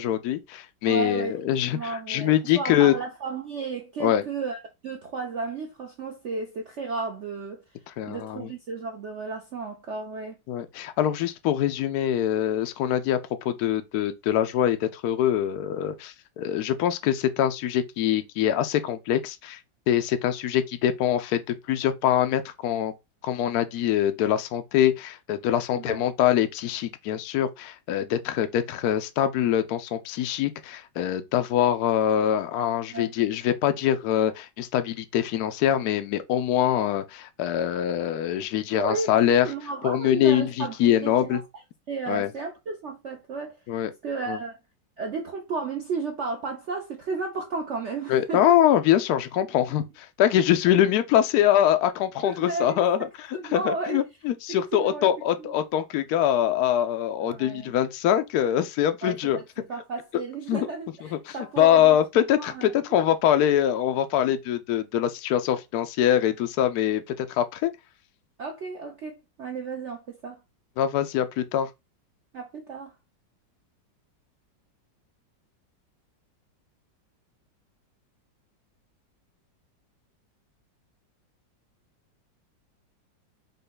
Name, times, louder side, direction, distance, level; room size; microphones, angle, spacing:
voice 1, 0.0-2.9 4.0-4.2 7.9-8.5 10.5-19.6 19.9-22.9 23.2-39.5 39.8-41.4 42.1-42.3 43.7-43.9 44.3-44.4 48.1-59.4 60.5-60.7 61.0-67.7 70.8-71.7, left 11 dB, 70° left, 1.0 m, -24 dB
voice 2, 0.9-1.4 1.7-7.6 8.1-10.4 25.7-26.0 32.9-33.1 38.8-39.1 39.4-41.4 41.9-43.6 44.0-44.6 45.0-48.4 52.2-52.8 53.3-54.0 54.5-55.1 55.4-55.5 57.2-57.7 59.0-59.4 59.7-62.0 62.4-62.7 68.4-70.4 72.3-72.9, right 4 dB, 65° right, 0.7 m, -33 dB
5.4 x 2.2 x 3.9 m
omnidirectional pair, 2.0 m